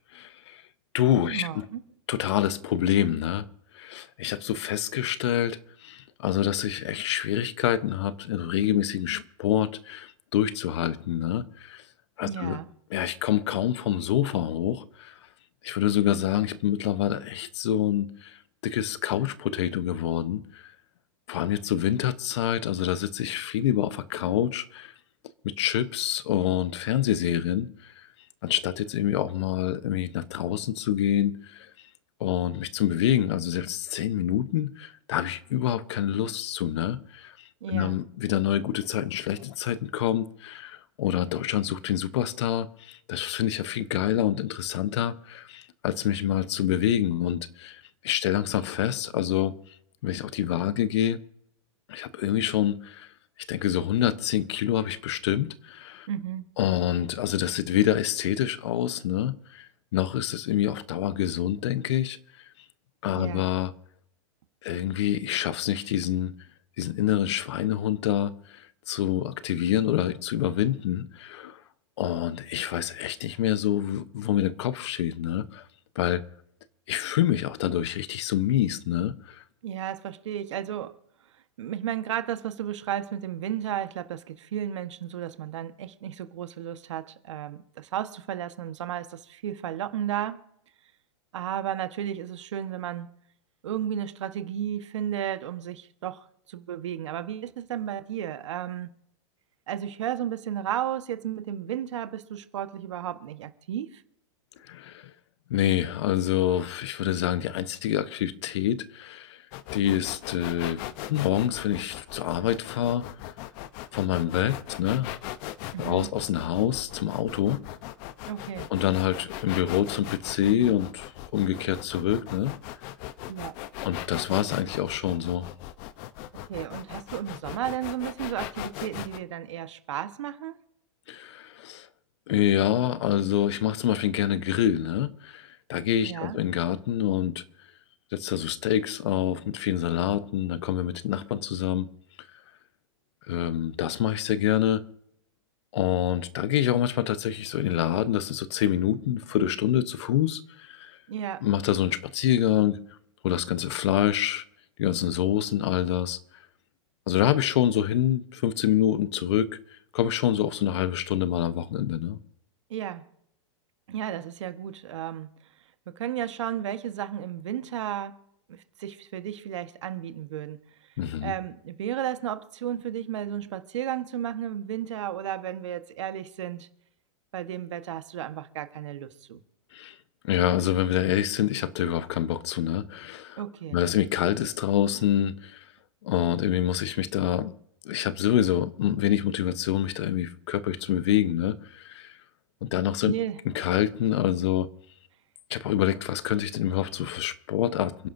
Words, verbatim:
Du, Guten ich habe 'n Morgen. totales Problem, ne? Ich habe so festgestellt, also, dass ich echt Schwierigkeiten habe, in regelmäßigen Sport durchzuhalten, ne? Also, Ja. ja, ich komme kaum vom Sofa hoch. Ich würde sogar sagen, ich bin mittlerweile echt so 'n dickes Couch Potato geworden. Vor allem jetzt zur Winterzeit, also, da sitze ich viel lieber auf der Couch mit Chips und Fernsehserien, anstatt jetzt irgendwie auch mal irgendwie nach draußen zu gehen und mich zu bewegen. Also, selbst zehn Minuten, da habe ich überhaupt keine Lust zu, ne? Wenn Ja. dann wieder neue gute Zeiten, schlechte Zeiten kommen oder Deutschland sucht den Superstar, das finde ich ja viel geiler und interessanter, als mich mal zu bewegen. Und ich stelle langsam fest, also, wenn ich auf die Waage gehe, ich habe irgendwie schon, ich denke, so hundertzehn Kilo habe ich bestimmt. Mhm. Und also, das sieht weder ästhetisch aus, ne, noch ist es irgendwie auf Dauer gesund, denke ich. Ja. Aber irgendwie, ich schaffe es nicht, diesen diesen inneren Schweinehund da zu aktivieren oder zu überwinden. Und ich weiß echt nicht mehr so, w wo mir der Kopf steht, ne? Weil ich fühle mich auch dadurch richtig so mies, ne? Ja, das verstehe ich. Also, hm, ich meine, grad das, was du beschreibst mit dem Winter, ich glaube, das geht vielen Menschen so, dass man dann echt nicht so große Lust hat, ähm, das Haus zu verlassen. Im Sommer ist das viel verlockender. Aber natürlich ist es schön, wenn man irgendwie 'ne Strategie findet, um sich doch zu bewegen. Aber wie ist es denn bei dir? Ähm, also, ich höre so 'n bisschen raus, jetzt mit dem Winter bist du sportlich überhaupt nicht aktiv? Ne, also, ich würde sagen, die einzige Aktivität, die ist, äh, morgens, wenn ich zur Arbeit fahre, von meinem Bett, ne, raus Mhm. aus'm Haus zum Auto Okay. und dann halt im Büro zum PC und umgekehrt zurück, ne? Ja. Und das war's eigentlich auch schon so. Okay, und hast du im Sommer denn so 'n bisschen so Aktivitäten, die dir dann eher Spaß machen? Ja, also, ich mache zum Beispiel gerne Grillen, ne? Da gehe ich also Ja. in 'n Garten und setze da so Steaks auf mit vielen Salaten, dann kommen wir mit den Nachbarn zusammen. Ähm, das mache ich sehr gerne. Und da gehe ich auch manchmal tatsächlich so in den Laden, das sind so zehn Minuten, Viertelstunde zu Fuß, Ja. mache da so 'n Spaziergang, hole das ganze Fleisch, die ganzen Soßen, all das. Also, da habe ich schon so hin, fünfzehn Minuten zurück, komme ich schon so auf so 'ne halbe Stunde mal am Wochenende, ne? Ja. Ja, das ist ja gut. Ähm, wir können ja schauen, welche Sachen im Winter f sich für dich vielleicht anbieten würden. Mhm. Ähm, wäre das 'ne Option für dich, mal so 'n Spaziergang zu machen im Winter oder wenn wir jetzt ehrlich sind, bei dem Wetter hast du da einfach gar keine Lust zu? Ja, also, wenn wir da ehrlich sind, ich habe da überhaupt keinen Bock zu, ne? Weil Okay. das irgendwie kalt ist draußen und irgendwie muss ich mich da ich habe sowieso, hm, wenig Motivation, mich da irgendwie körperlich zu bewegen, ne? Und dann noch so im Ne. im Kalten, also, ich habe auch überlegt, was könnte ich denn überhaupt so für Sportarten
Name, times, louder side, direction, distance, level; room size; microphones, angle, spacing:
voice 1, 0.1-0.6 0.9-1.7 2.1-3.4 3.7-11.8 12.2-12.6 12.9-15.1 15.6-20.7 21.3-24.9 25.4-28.1 28.4-31.7 32.2-37.3 37.7-49.5 50.0-51.2 51.9-53.1 53.5-56.1 56.6-62.2 63.0-63.7 64.6-66.3 66.8-71.6 72.0-75.6 76.0-76.2 76.9-79.4 104.7-105.0 105.5-109.4 109.7-110.8 111.1-113.1 113.9-115.1 115.8-117.6 118.7-122.5 123.8-125.5 131.1-131.9 132.3-137.4 138.1-141.9 143.3-144.8 145.7-151.0 151.4-152.8 153.2-154.4 154.8-156.2 157.1-159.6 159.9-162.2 171.0-171.3 179.7-179.9 180.2-183.4 183.7-185.7 186.0-187.5 187.8-192.1 192.6-193.1 193.4-194.7 195.5-198.1, left 11 dB, 65° left, 0.9 m, -26 dB
voice 2, 1.2-1.8 12.2-12.7 37.6-38.0 56.1-56.5 63.1-63.5 79.6-81.0 81.6-90.4 91.3-93.1 93.6-98.9 99.7-104.0 115.7-116.1 118.3-118.7 123.3-123.5 126.5-130.6 136.0-136.4 151.1-151.4 162.7-163.0 163.9-165.3 166.0-168.2 168.5-170.6 171.2-176.7 177.3-179.4 183.4-183.8 193.0-193.4, right 10 dB, 75° right, 1.3 m, -33 dB
sound 1, 109.5-129.2, left 15 dB, 45° left, 0.8 m, -39 dB
28.5 x 11.0 x 2.7 m
hypercardioid pair, 125°, 16 cm